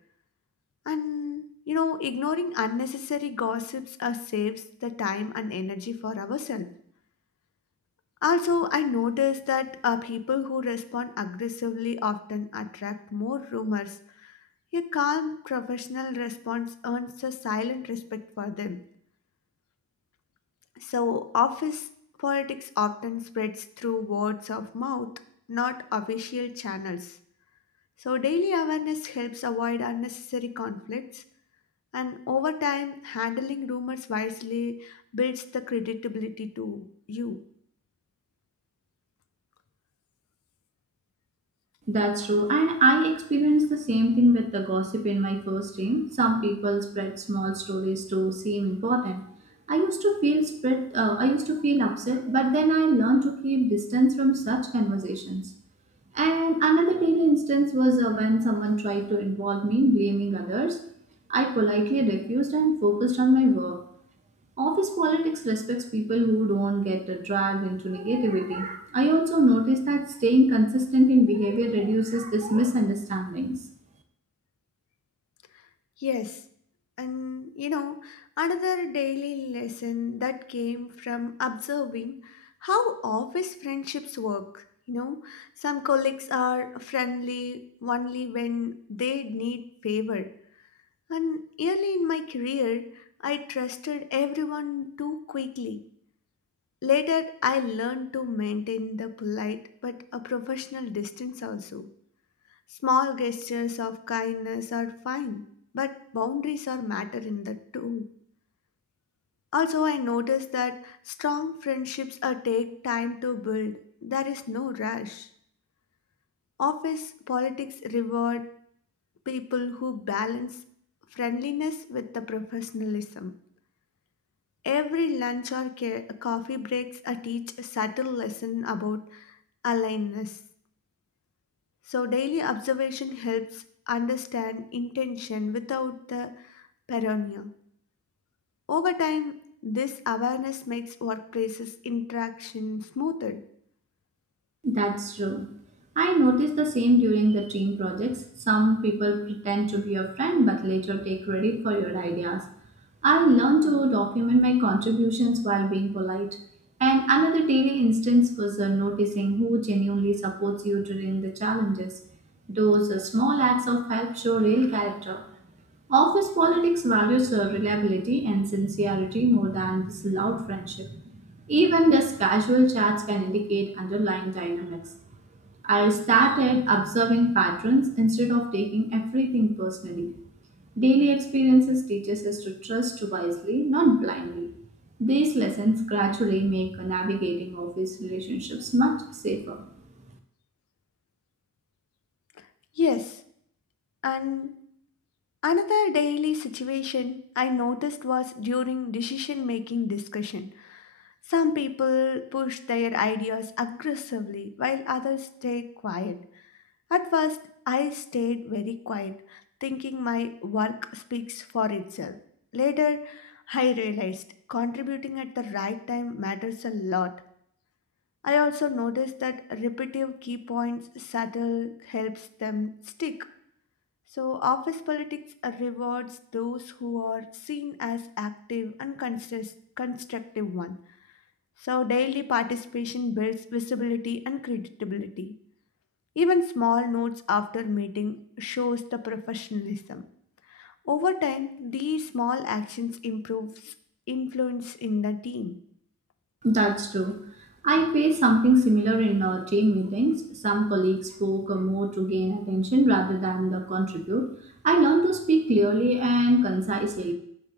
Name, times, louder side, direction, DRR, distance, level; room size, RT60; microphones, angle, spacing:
voice 1, 0.9-6.7 8.2-13.9 14.7-18.8 20.8-21.9 22.2-25.1 25.5-27.1 28.0-31.2 31.9-37.4 76.0-76.4 77.0-90.3 91.1-92.9 93.2-95.8 96.8-101.9 102.8-105.4 105.7-108.1 109.5-115.3 116.6-118.5 119.3-120.6 121.2-123.3 124.6-129.2 129.6-130.3 131.9-136.6 136.9-137.5 138.7-143.4 192.8-193.2 194.0-194.6 195.4-200.9 201.3-206.2 206.9-212.1 212.5-214.2 214.5-217.2 218.2-222.7 223.0-223.2 224.2-229.5 229.8-230.8 231.6-235.3 236.2-240.0 240.5-243.7 244.1-245.6, left 6 dB, 65° left, 12 dB, 0.4 m, -29 dB
voice 2, 41.9-49.2 49.7-55.4 56.1-60.8 61.3-63.8 64.6-73.6 144.6-145.5 146.0-148.2 148.5-152.4 153.0-156.3 156.8-161.9 162.5-165.2 165.9-171.0 171.5-174.8 175.6-180.1 180.8-184.5 185.0-189.6 246.4-247.1 247.6-254.3 254.6-257.1, right 1 dB, 30° right, 7 dB, 0.5 m, -23 dB
4.9 x 3.5 x 5.6 m, 0.67 s
head